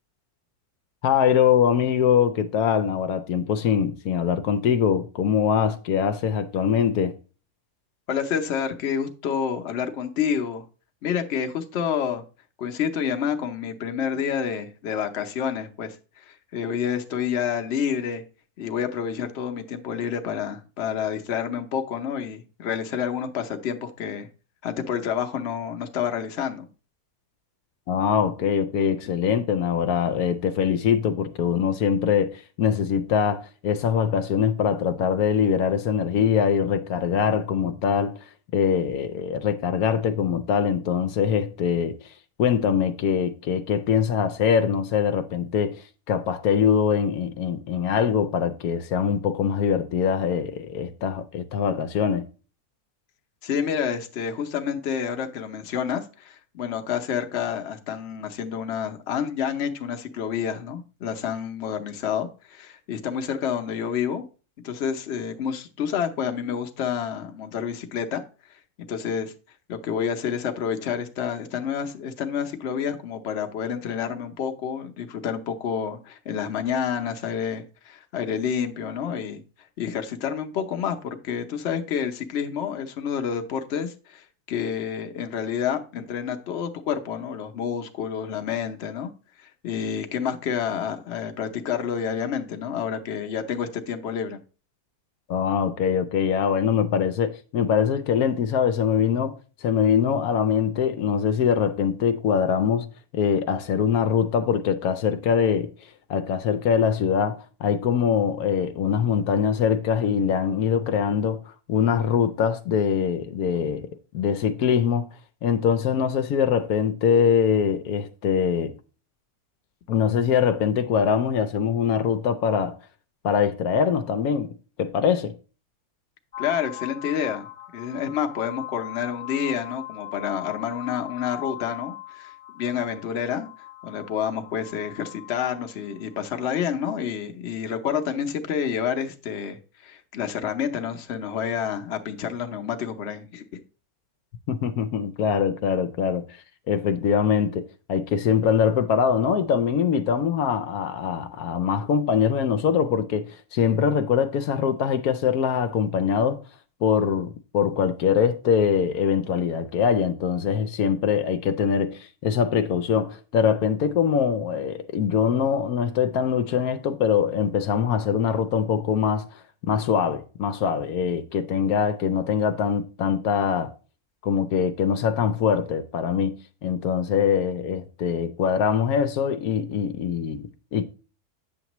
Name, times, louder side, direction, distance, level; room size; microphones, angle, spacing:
voice 1, 1.0-7.1 27.9-38.2 38.5-42.0 42.4-52.2 95.3-99.3 99.6-102.9 103.1-105.7 106.1-111.4 111.7-113.9 114.1-115.1 115.4-118.7 119.9-122.8 123.2-124.5 124.8-125.3 144.5-146.2 146.7-156.4 156.8-173.7 174.2-180.8, left 7 dB, 80° left, 1.1 m, -23 dB
voice 2, 8.1-10.6 11.0-12.2 12.6-18.2 18.6-24.3 24.6-26.7 53.4-64.2 64.6-68.2 68.8-69.3 69.7-79.4 79.8-89.1 89.4-94.4 126.4-127.5 127.7-133.5 133.8-143.6, left 8 dB, 55° left, 1.0 m, -29 dB
sound 1, 126.3-136.5, left 16 dB, 30° left, 0.5 m, -40 dB
8.6 x 6.9 x 3.0 m
omnidirectional pair, 1.6 m